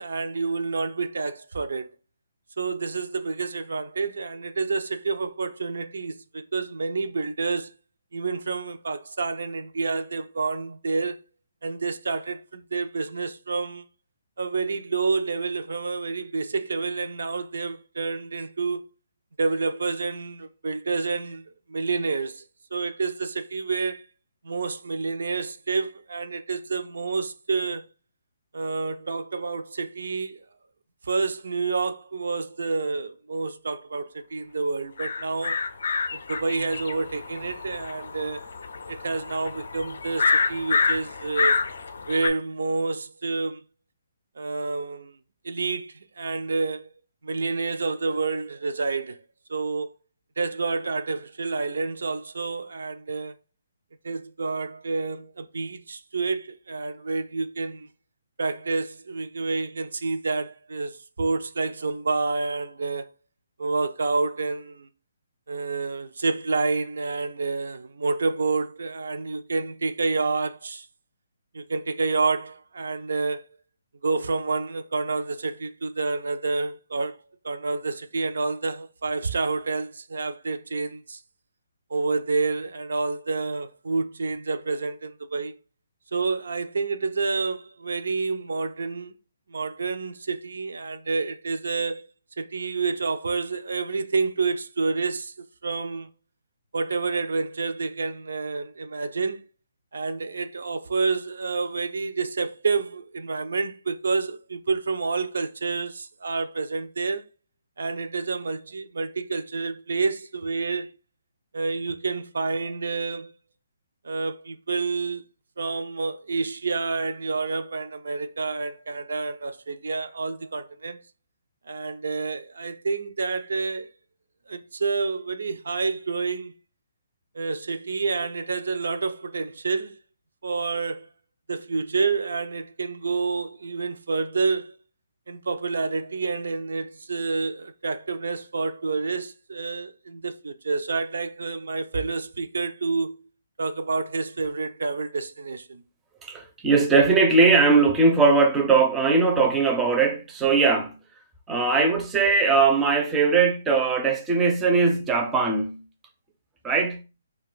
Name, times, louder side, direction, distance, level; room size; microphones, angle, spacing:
voice 1, 0.0-1.9 2.6-7.7 8.1-11.2 11.6-13.8 14.4-18.8 19.4-22.4 22.7-24.1 24.4-27.8 28.5-30.4 31.0-35.6 36.1-38.4 38.9-41.6 42.1-43.6 44.4-45.1 45.4-46.9 47.2-49.2 49.5-49.9 50.4-53.3 54.0-57.9 58.4-63.1 63.6-64.9 65.5-70.9 71.5-73.4 74.0-77.2 77.4-81.2 81.9-85.5 86.1-89.1 89.5-92.1 92.4-95.3 95.6-96.1 96.7-99.5 99.9-107.2 107.8-110.9 111.5-113.3 114.0-115.2 115.6-121.0 121.7-123.9 124.5-126.5 127.3-130.0 130.4-131.1 131.5-134.7 135.3-143.2 143.6-145.8, right 4 dB, 80° right, 0.3 m, -28 dB
sound 1, 35.0-42.3, left 5 dB, 75° left, 0.4 m, -27 dB
voice 2, 146.2-151.0 151.5-155.8 156.6-157.0, right 4 dB, 10° right, 0.4 m, -20 dB
2.5 x 2.2 x 3.7 m
hypercardioid pair, 155°, 0 cm